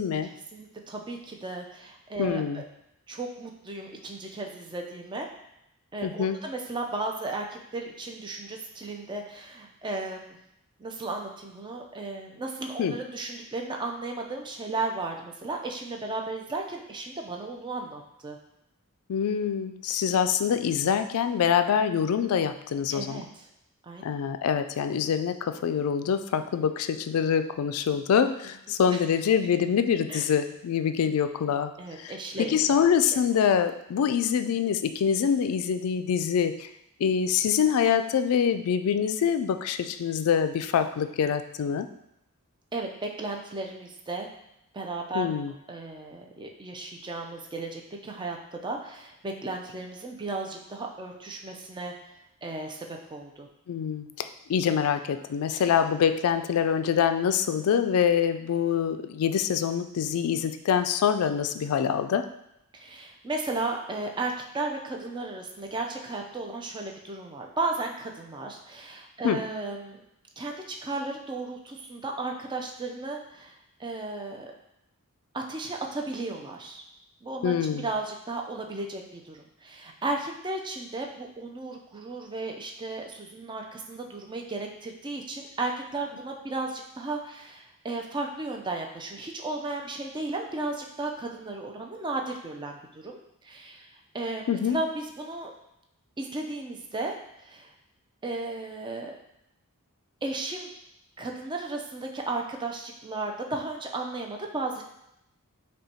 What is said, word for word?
Mi? Kesinlikle, tabii ki de. Eee, Hımm. çok mutluyum ikinci kez izlediğime. Hı Eee, hı. onda da mesela bazı erkekler için düşünce stilinde, emm, nasıl anlatayım bunu? Eee, nasıl Hı. onların düşündüklerini anlayamadığım şeyler vardı mesela. Eşimle beraber izlerken eşim de bana onu anlattı. Hımm. Siz aslında izlerken beraber yorum da yaptınız o zaman. Evet, Eee, aynen. evet, yani, üzerine kafa yoruldu, farklı bakış açıları konuşuldu. Hı hı. Son derece verimli bir dizi gibi geliyor kulağa. Evet, eşle Peki izledik. sonrasında bu izlediğiniz, ikinizin de izlediği dizi, eee, sizin hayata ve birbirinize bakış açınızda bir farklılık yarattı mı? Evet, beklentilerimizde beraber, Hımm. eee, ya yaşayacağımız gelecekteki hayatta da beklentilerimizin birazcık daha örtüşmesine, eee, sebep oldu. Hımm. İyice merak ettim. Mesela bu beklentiler önceden nasıldı ve bu yedi sezonluk diziyi izledikten sonra nasıl bir hâl aldı? Mesela, eee, erkekler ve kadınlar arasında gerçek hayatta olan şöyle bir durum var. Bazen kadınlar, Hıh. emm, kendi çıkarları doğrultusunda arkadaşlarını, eee, ateşe atabiliyorlar. Bu onlar için Hımm. birazcık daha olabilecek bir durum. Erkekler için de bu onur, gurur ve, işte, sözünün arkasında durmayı gerektirdiği için erkekler buna birazcık daha, eee, farklı yönden yaklaşıyor. Hiç olmayan bir şey değil ama birazcık daha kadınlara oranla nadir görülen bir durum. Eee, Hı hı. mesela biz bunu izlediğimizde, eee, eşim kadınlar arasındaki arkadaşlıklarda daha önce anlayamadığı bazı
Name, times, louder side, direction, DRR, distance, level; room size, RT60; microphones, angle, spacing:
voice 1, 0.2-2.6 3.1-5.3 5.9-10.4 10.8-18.4 22.9-23.4 23.8-24.1 28.4-28.5 28.9-29.0 30.1-30.3 31.8-32.8 42.7-44.3 44.7-45.3 45.7-51.9 52.4-53.5 55.5-55.6 62.7-70.0 70.4-73.5 73.8-74.5 75.3-76.8 77.2-95.5 96.2-97.7 98.2-99.1 100.2-100.7 101.2-104.8, right 2 dB, 20° right, 1 dB, 0.5 m, -35 dB
voice 2, 2.2-2.6 6.0-6.4 12.8-12.9 19.1-23.2 24.0-31.7 32.0-32.1 32.4-36.7 37.0-41.9 45.1-45.5 53.7-62.3 69.2-69.4 77.4-77.9 94.5-94.8, left 7 dB, 70° left, 9 dB, 0.3 m, -25 dB
5.4 x 2.3 x 4.3 m, 0.81 s
head